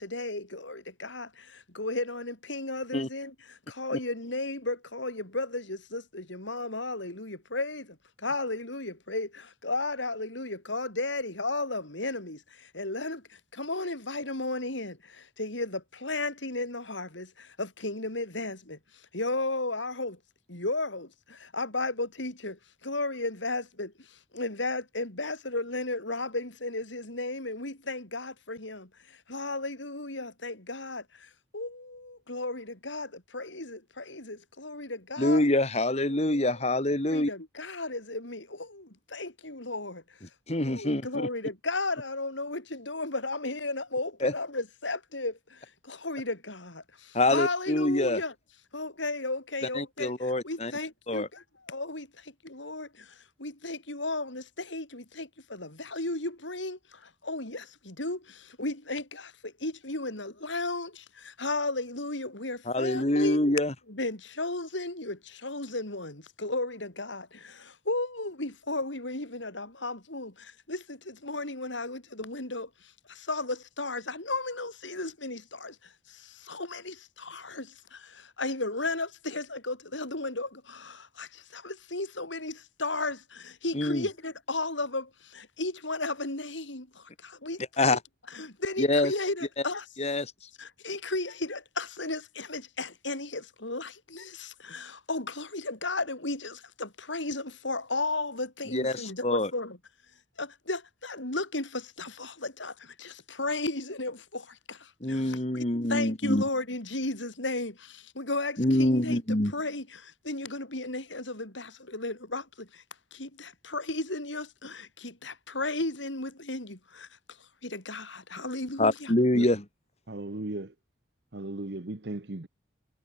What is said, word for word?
today. Glory to God. Go ahead on and ping others in. Call your neighbor. Call your brothers, your sisters, your mom. Hallelujah. Praise them. Hallelujah. Praise God. Hallelujah. Call daddy. All of them enemies. And let them come on, invite them on in to hear the planting and the harvest of kingdom advancement. Yo, our host, your host, our Bible teacher, Glory Investment, Ambassador Leonard Robinson is his name, and we thank God for him. Hallelujah. Thank God. Ooh, glory to God. The praises, praises. Glory to God. Hallelujah. Hallelujah. Hallelujah. Glory to God is in me. Ooh, thank you, Lord. Ooh, glory to God. I don't know what you're doing, but I'm here and I'm open. I'm receptive. Glory to God. Hallelujah. Hallelujah. Okay, okay, thank okay. You, Lord. We thank, thank you, Lord. Oh, we thank you, Lord. We thank you all on the stage. We thank you for the value you bring. Oh, yes, we do. We thank God for each of you in the lounge. Hallelujah. We're family. Hallelujah. Been chosen. You're chosen ones. Glory to God. Ooh, before we were even at our mom's womb. Listen, this morning when I went to the window, I saw the stars. I normally don't see this many stars. So many stars. I even ran upstairs. I go to the other window. I go, I just haven't seen so many stars. He mm. created all of them. Each one have a name. Lord God, we yeah. thank you. Then he yes, created yes, us. Yes. He created us in his image and in his likeness. Oh, glory to God. And we just have to praise him for all the things yes, he's done Lord. for him. Uh, not looking for stuff all the time, just praising him for it, God. Mm. We thank you, Lord, in Jesus' name. We're going to ask mm. King Nate to pray. Then you're going to be in the hands of Ambassador Leonard Robinson. Keep that praise in your, keep that praise in within you. Glory to God. Hallelujah. Hallelujah. Hallelujah. Hallelujah. We thank you.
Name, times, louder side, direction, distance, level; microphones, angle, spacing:
voice 1, 0.0-18.8 19.1-20.2 20.5-35.4 36.1-36.5 37.1-40.0 40.5-48.3 48.7-63.4 63.9-87.9 88.3-89.8 90.6-99.8 100.4-105.6 105.9-112.8 113.1-117.1 117.6-119.1, left 2 dB, 80° left, 5.9 m, -34 dB
voice 2, 35.2-37.3 40.5-41.3 44.2-44.3 47.1-48.2 49.7-50.7 51.1-51.3 62.7-63.7 83.7-84.1 87.8-88.0 88.8-89.1 90.0-90.5 98.7-99.5 105.0-106.4 108.6-109.5 118.8-119.7, left 1 dB, 35° left, 2.0 m, -26 dB
voice 3, 120.1-120.7 121.3-122.5, right 2 dB, 60° right, 1.2 m, -36 dB
head